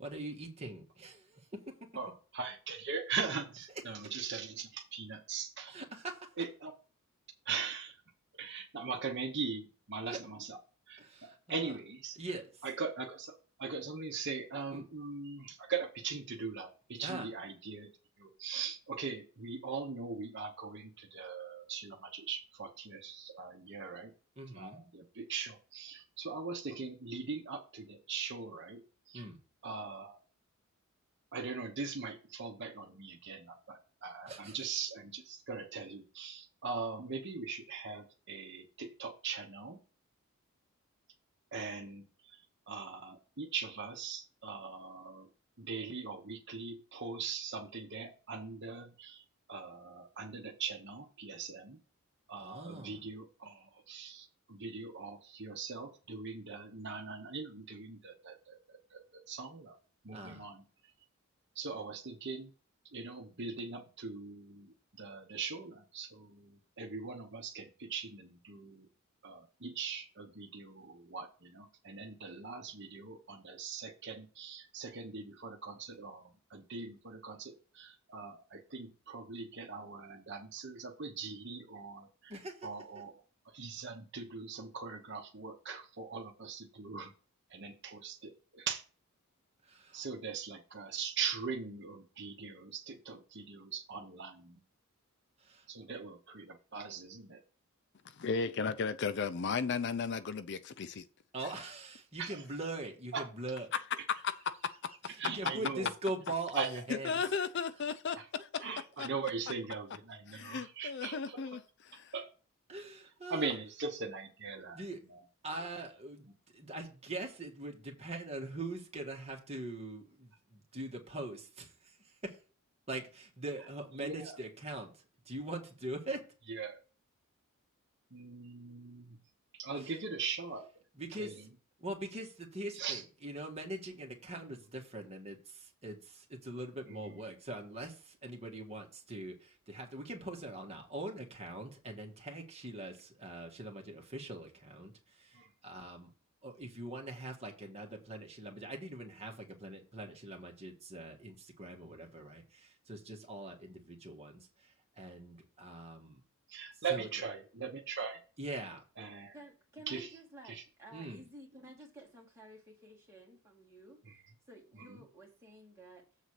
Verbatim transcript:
What are you eating? Oh, hi, can you hear? No, I'm just having some peanuts. Eh, oh. Nak makan Maggi, malas nak masak. Anyways, yes. I got I got some, I got something to say. Um, mm. I got a pitching to do lah. Pitching ah. the idea to you. Okay, we all know we are going to the Sheila Majid fortieth uh, year, right? Mm-hmm. Uh, the big show. So I was thinking, leading up to that show, right? Mm. Uh, I don't know. This might fall back on me again, but uh, I'm just I'm just gonna tell you. Uh, maybe we should have a TikTok channel, and uh, each of us uh, daily or weekly post something there under uh, under that channel P S M, uh, oh. a video of video of yourself doing the na na na, you know, doing the the, the, the, the, the song, uh, moving uh. on. So I was thinking, you know, building up to the the show, uh, so every one of us can pitch in and do uh, each a video one, you know, and then the last video on the second second day before the concert or a day before the concert, uh, I think probably get our dancers, apa Jilly or or, or Izan to do some choreograph work for all of us to do, and then post it. So there's like a string of videos, TikTok videos online. So that will create a buzz, isn't it? Hey, cannot, cannot, cannot, cannot. Mine, no, no, no, not going to be explicit. Oh, you can blur it. You can blur. You can put disco ball on your hands. I know what you're saying, Calvin. I know. I mean, it's just an idea. Dude, uh, I guess it would depend on who's gonna have to do the post. Like, the uh, manage yeah. the account. Do you want to do it? Yeah. Mm, I'll give it a shot. Because, maybe. well, because the thing, you know, managing an account is different, and it's it's it's a little bit more work. So unless anybody wants to to have to, we can post it on our own account and then tag Sheila's uh, Sheila Majid official account. Um, or if you want to have like another Planet Sheila Majid, I didn't even have like a Planet Planet Sheila Majid's uh, Instagram or whatever, right? So it's just all our individual ones. And um, let so me try. Let me try. Yeah. Uh, can can give, I just like, give, uh, mm. Izzy, can I just get some clarification from you? Mm-hmm. So you mm-hmm. were saying that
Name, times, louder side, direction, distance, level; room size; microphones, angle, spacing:
voice 1, 0.0-1.4 5.7-6.2 10.1-10.2 11.0-11.7 12.2-12.4 14.7-14.8 17.0-17.3 24.4-24.8 29.1-29.4 34.3-34.6 52.4-53.0 60.1-60.5 82.3-82.7 89.6-90.0 95.4-95.7 101.3-103.7 105.0-107.2 112.7-113.5 114.7-115.0 115.4-122.4 122.9-126.2 129.8-129.9 130.9-131.4 131.8-146.1 146.4-156.2 156.9-157.1 158.4-158.8 160.9-161.2, right 2 dB, 30° right, 1.6 m, -43 dB
voice 2, 1.9-5.8 6.4-6.7 7.4-8.0 8.4-10.6 10.9-12.2 12.6-17.9 18.2-24.1 24.6-28.8 29.1-29.3 29.6-30.2 31.3-39.8 41.5-42.4 42.7-45.3 45.6-49.2 49.5-51.8 52.3-59.8 60.0-60.6 61.5-62.5 62.9-68.9 69.2-82.3 82.6-83.1 83.5-87.1 87.5-88.8 89.9-94.6 95.7-97.4 102.2-102.4 103.1-103.3 105.2-105.9 106.5-106.8 108.2-108.3 108.6-111.6 112.1-112.3 113.3-114.8 115.1-115.2 124.0-124.4 126.5-126.8 128.1-129.2 129.5-130.7 131.1-131.5 132.7-133.0 136.9-137.2 145.3-145.5 151.8-151.9 156.5-158.2 159.0-159.3 159.9-160.1 160.4-160.6 164.1-164.2 164.8-165.0, right 5 dB, 55° right, 1.0 m, -41 dB
voice 3, 98.2-101.0 104.1-104.2 104.5-104.7 106.9-108.7 109.0-109.1 110.3-111.6 111.9-112.1, left 5 dB, 55° left, 0.5 m, -35 dB
voice 4, 159.3-164.2 164.5-166.1, right 1 dB, 15° right, 2.4 m, -54 dB
7.4 x 3.9 x 6.5 m
head